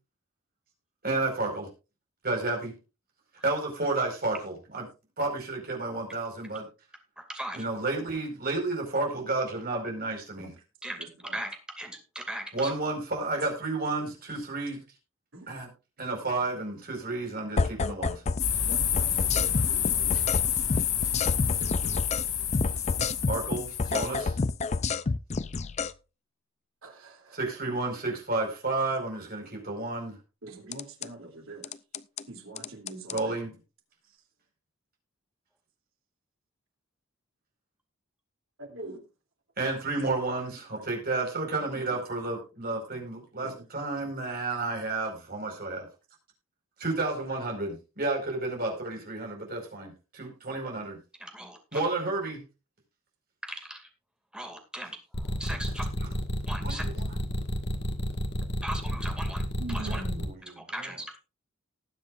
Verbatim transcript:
And I Farkle. Guys happy? That was a four dice Farkle. I probably should have kept my one thousand, but Five. you know, lately, lately the Farkle gods have not been nice to me. Dimmed. Back. Hint. Dip back. One, one, five. I got three ones, two, three, and a five, and two threes, and I'm just keeping the ones. Farkle bonus. Six, three, one, six, five, five. I'm just going to keep the one. There's a real scout over there. He's watching these. Rolling. And three more ones. I'll take that. So it kind of made up for the, the thing last time. And I have, how much do I have? two thousand one hundred. Yeah, it could have been about thirty-three hundred, but that's fine. Two, twenty-one hundred. Roll. Northern Herbie. Roll. Dimmed. Six. Five, one. Six. Possible moves are one, one. Plus one. Actions.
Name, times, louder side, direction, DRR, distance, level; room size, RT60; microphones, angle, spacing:
voice 1, 1.0-1.7 2.2-2.7 3.4-4.9 5.2-6.7 7.5-10.5 12.5-14.8 15.5-15.7 16.0-18.2 23.3-24.3 27.3-30.2 33.1-33.5 39.6-45.9 46.8-51.0 51.7-52.4 56.6-57.1 59.8-61.0, right 3 dB, 45° right, 2 dB, 4.9 m, -31 dB
voice 2, 7.2-7.6 10.8-12.7 51.2-51.8 53.4-53.9 54.3-55.9 56.5-56.8 58.6-60.0 60.6-61.2, right 1 dB, 5° right, 4 dB, 2.3 m, -38 dB
voice 3, 11.0-11.4 15.3-15.5 18.7-20.4 21.6-22.0 26.8-27.4 30.4-31.7 32.3-33.3 38.6-39.0 43.4-43.6 59.6-60.2, right 2 dB, 80° right, 2 dB, 2.9 m, -43 dB
sound 1, 17.6-18.5 18.7-22.3 22.5-25.9 30.7-31.1 31.6-32.2 32.6-33.2, left 4 dB, 30° left, 0.4 m, -29 dB
sound 2, 18.4-24.3, left 9 dB, 90° left, 2.8 m, -29 dB
sound 3, 55.1-60.3, equal, 55° left, 1.9 m, -30 dB
19.5 x 7.8 x 2.5 m, 0.30 s
head